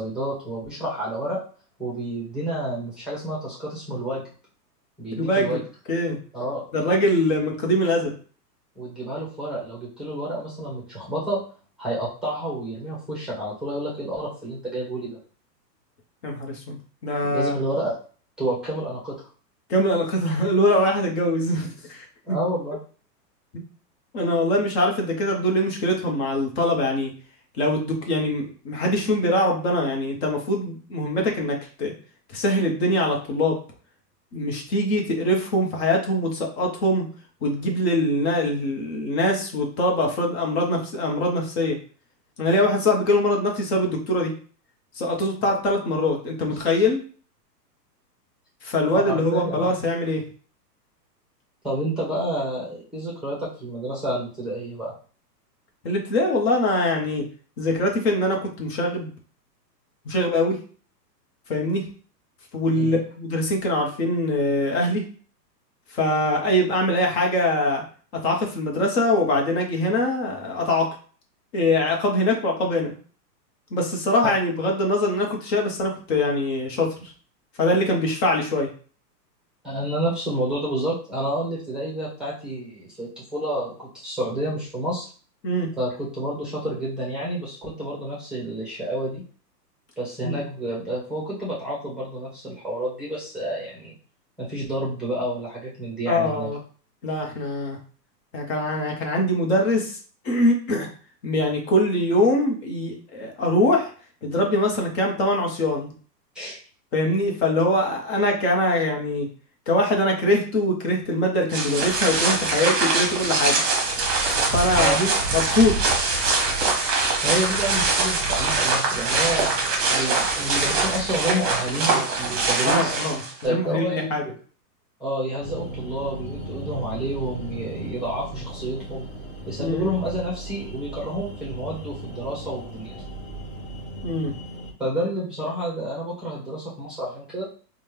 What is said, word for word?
سلايدات، هو بيشرح على ورق وبيدينا مفيش حاجه اسمها تاسكات، اسمه الواجب، بيديك الواجب الواجب اوكي، اه ده الراجل من قديم الازل. وتجيبها له في ورق، لو جبت له الورقه مثلا متشخبطه هيقطعها ويرميها في وشك على طول، يقول لك ايه القرف اللي انت جايبه لي ده. يا نهار اسود، لازم ده الورقه تبقى بكامل اناقتها. كامل علاقتها الورقه واحد اتجوز. اه والله. انا والله مش عارف الدكاتره دول ايه مشكلتهم مع الطلبه، يعني لو الدك يعني محدش فيهم بيراعي ربنا، يعني انت المفروض مهمتك انك ت- تسهل الدنيا على الطلاب، مش تيجي تقرفهم في حياتهم وتسقطهم وتجيب للنا- للناس والطلبه افراد امراض نفس امراض نفسيه. انا ليا واحد صاحبي جاله مرض نفسي بسبب الدكتوره دي، سقطته بتاع ثلاث مرات، انت متخيل؟ فالواد اللي هو حرفيا اه. خلاص هيعمل ايه؟ طب انت بقى ايه ذكرياتك في المدرسه الابتدائيه بقى؟ الابتدائي والله انا يعني ذكرياتي في ان انا كنت مشاغب مشاغب قوي، فاهمني؟ امم والمدرسين كانوا عارفين آه، اهلي، فاي اعمل اي حاجه اتعاقب في المدرسه وبعدين اجي هنا اتعاقب، إيه، عقاب هناك وعقاب هنا. بس الصراحه يعني بغض النظر ان انا كنت شايب، بس انا كنت يعني شاطر، فده اللي كان بيشفع لي شويه. انا نفس الموضوع ده بالظبط. انا اه الابتدائي ده بتاعتي في الطفوله كنت في السعوديه مش في مصر، امم فكنت برضو شاطر جدا يعني، بس كنت برضو نفس الشقاوه دي. بس هناك ب- فهو كنت بتعاقب برضو نفس الحوارات دي، بس يعني مفيش ضرب بقى ولا حاجات من دي يعني هناك. اه لا احنا يعني كان ع- كان عندي مدرس يعني كل يوم ي- اروح يضربني مثلا كام تمن عصيان، فاهمني؟ فاللي هو انا كأنا يعني كواحد انا كرهته وكرهت الماده اللي كان بيدرسها وكرهت حياتي وكرهت كل حاجه، فانا اه بص مبسوط. هي دي بقى المشكله في التعليم في مصر، يعني هو المدرسين اصلا غير مؤهلين اه للتدريس، اه غير فيبداوا مؤهلين لاي بقى حاجه. اه يهزقوا الطلاب ويمدوا ايدهم عليهم، ي- يضعفوا شخصيتهم، يسببوا امم لهم اذى نفسي ويكرههم في المواد وفي الدراسه وفي دنيتهم. امم فده اللي بصراحه ده انا بكره الدراسه في مصر عشان كده.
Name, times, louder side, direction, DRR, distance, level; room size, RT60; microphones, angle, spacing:
voice 1, 0.0-1.4 1.8-4.2 5.0-5.6 6.3-6.6 8.8-11.4 11.8-15.2 17.2-17.9 18.4-19.2 22.3-22.8 45.4-45.6 46.5-46.6 48.9-49.7 51.6-54.9 62.7-63.0 74.2-74.3 79.6-85.1 85.8-89.2 90.0-93.9 94.4-96.5 106.3-106.6 114.8-115.1 117.2-119.5 119.9-122.9 123.4-124.3 125.0-129.1 129.5-133.0 134.8-137.5, right 1 dB, ahead, -6 dB, 1.0 m, -29 dB
voice 2, 5.2-5.6 5.9-6.2 6.7-8.1 16.2-16.8 17.0-17.5 19.7-22.4 23.5-23.6 24.1-27.1 27.6-31.9 32.3-33.6 34.3-37.1 37.4-41.8 42.4-44.3 45.0-47.0 48.6-50.2 55.8-57.2 57.6-59.1 60.1-60.6 61.5-61.8 62.5-65.0 65.9-67.8 68.2-70.9 71.5-72.9 73.7-77.1 77.6-78.7 85.4-85.7 90.2-90.4 96.1-96.6 97.0-97.8 98.3-100.0 100.2-100.9 101.2-103.9 104.2-105.9 106.9-109.3 109.7-113.5 114.5-115.0 115.3-115.8 122.6-124.2 129.6-129.8 134.0-134.3, left 1 dB, 40° left, 1 dB, 1.1 m, -23 dB
sound 1, 111.5-123.5, right 3 dB, 25° right, 1.1 m, -23 dB
sound 2, 125.4-134.7, right 1 dB, 20° left, 1.2 m, -36 dB
4.1 x 2.5 x 3.3 m, 0.40 s
hypercardioid pair, 145°, 50 cm